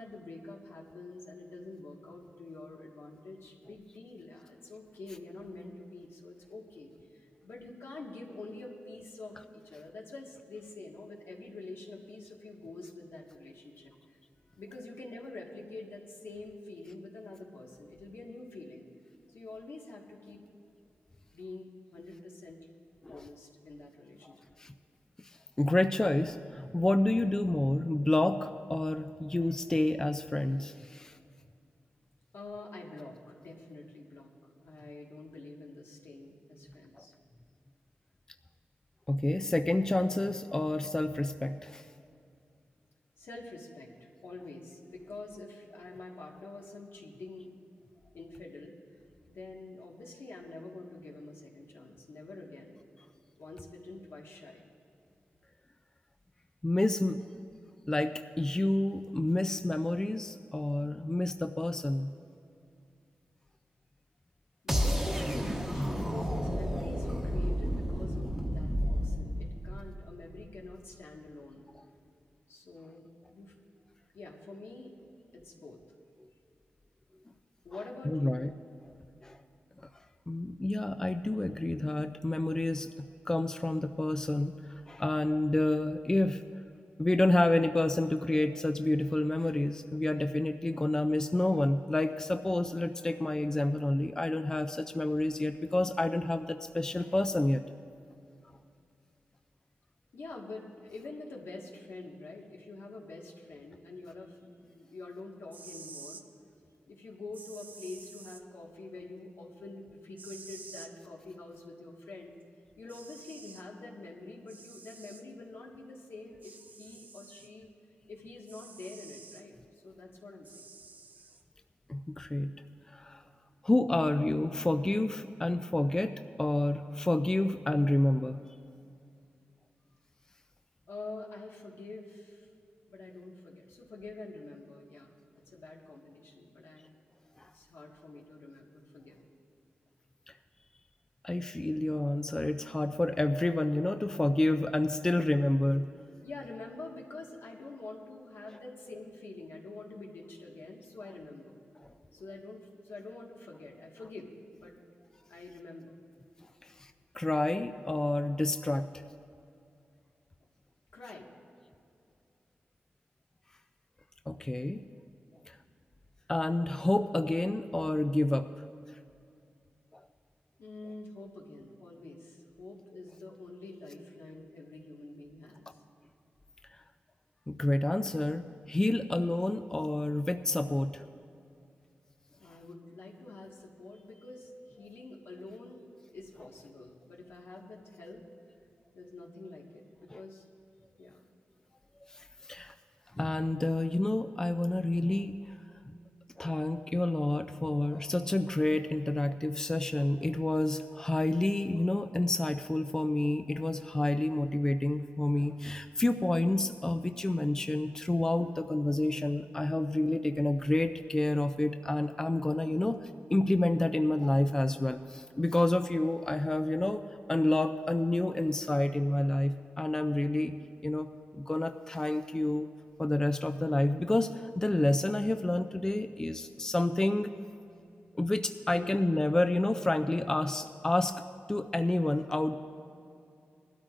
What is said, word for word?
that the breakup happens and it doesn't work out to your advantage, big deal. Yeah, it's okay. We are not meant to be, so it's okay. But you can't give only a piece of each other. That's why s- they say, you know, with every relation, a piece of you goes with that relationship. Because you can never replicate that same feeling with another person. It'll be a new feeling. So you always have to keep being one hundred percent honest in that relationship. Great choice. What do you do more, block or you stay as friends? Uh, I block, definitely block. I don't believe in this staying as friends. Okay, second chances or self respect? Self respect, always. Because if I, my partner was some cheating infidel, then obviously I'm never going to give him a second chance. Never again. Once bitten, twice shy. Miss, like you miss memories or miss the person? Both, because memories were created because of that person. It can't, a memory cannot stand alone. So, you, f- yeah, for me, it's both. What about All you? right. Yeah, I do agree that memories comes from the person, and uh, if we don't have any person to create such beautiful memories, we are definitely gonna miss no one. Like suppose, let's take my example only. I don't have such memories yet because I don't have that special person yet. Yeah, but even with a best friend, right? If you have a best friend and you all of you all don't talk anymore, if you go to a place to have coffee where you often frequented that coffee house with your friend, you'll obviously have that memory, but you that memory will not be the same if he or she if he is not there in it, right? So that's what I'm saying. Great. Who are you? Forgive and forget, or forgive and remember? Uh, I forgive, but I don't forget. So forgive and remember. Yeah, it's a bad combination, but I it's hard for me to remember forgive. I feel your answer. It's hard for everyone, you know, to forgive and still remember. Yeah, remember because I don't want to have that same feeling. I don't want to be ditched again, so I remember. So I don't so I don't want to forget. I forgive, but I remember. Cry or distract? Cry. Okay. And hope again or give up? Mm, hope again, always. Hope is the only lifeline every human being has. Great answer. Heal alone or with support? I would like to have support because healing alone is possible. But if I have that help, there's nothing like it because, yeah. And uh, you know, I want to really thank you a lot for such a great interactive session. It was highly, you know, insightful for me. It was highly motivating for me. Few points uh, which you mentioned throughout the conversation, I have really taken a great care of it, and I'm gonna, you know, implement that in my life as well. Because of you, I have, you know, unlocked a new insight in my life, and I'm really, you know, gonna thank you for the rest of the life because the lesson I have learned today is something which I can never, you know, frankly ask ask to anyone out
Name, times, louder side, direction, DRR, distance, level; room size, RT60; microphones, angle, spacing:
voice 1, 0.0-14.2 14.6-18.8 19.3-20.4 21.3-22.6 23.1-24.3 32.3-37.1 43.2-47.6 48.1-48.7 49.3-52.7 53.4-54.6 64.6-65.3 65.5-71.6 72.5-73.5 74.1-75.0 75.3-75.8 77.6-78.4 100.1-106.2 106.9-112.4 112.8-117.7 118.1-119.5 119.8-120.7 130.9-132.5 132.9-135.1 135.5-136.9 137.5-139.2 146.2-151.6 152.1-154.7 155.3-156.0 160.9-161.3 170.6-175.8 182.4-184.5 184.8-185.8 186.1-188.2 188.9-190.4 191.0-191.2 228.7-229.0, left 2 dB, 80° left, -1 dB, 1.6 m, -47 dB
voice 2, 25.6-31.1 37.0-37.1 39.1-41.8 56.6-57.2 57.9-62.1 78.0-78.5 79.2-79.4 80.3-84.5 84.9-86.4 87.0-97.6 121.9-122.5 122.9-123.2 123.6-126.1 126.4-128.4 141.2-145.9 156.6-158.9 164.3-164.8 165.5-165.6 166.3-168.5 169.9-170.0 177.5-181.0 190.1-190.2 192.1-192.7 193.1-195.4 196.4-217.0 217.3-220.5 220.8-222.7 223.0-227.3 228.1-231.2 231.5-232.6, left 1 dB, 15° left, 8 dB, 0.3 m, -29 dB
sound 1, 64.7-70.7, equal, 5° right, 1.0 m, -32 dB
sound 2, 105.4-106.2 107.3-108.4 110.2-110.9 112.4-112.5 112.9-113.7 114.5-115.2 116.4-117.5 118.5-119.4 120.4-121.4, right 4 dB, 45° right, 0.6 m, -50 dB
21.0 x 12.5 x 2.5 m, 2.5 s
wide cardioid pair, 145°, 4 cm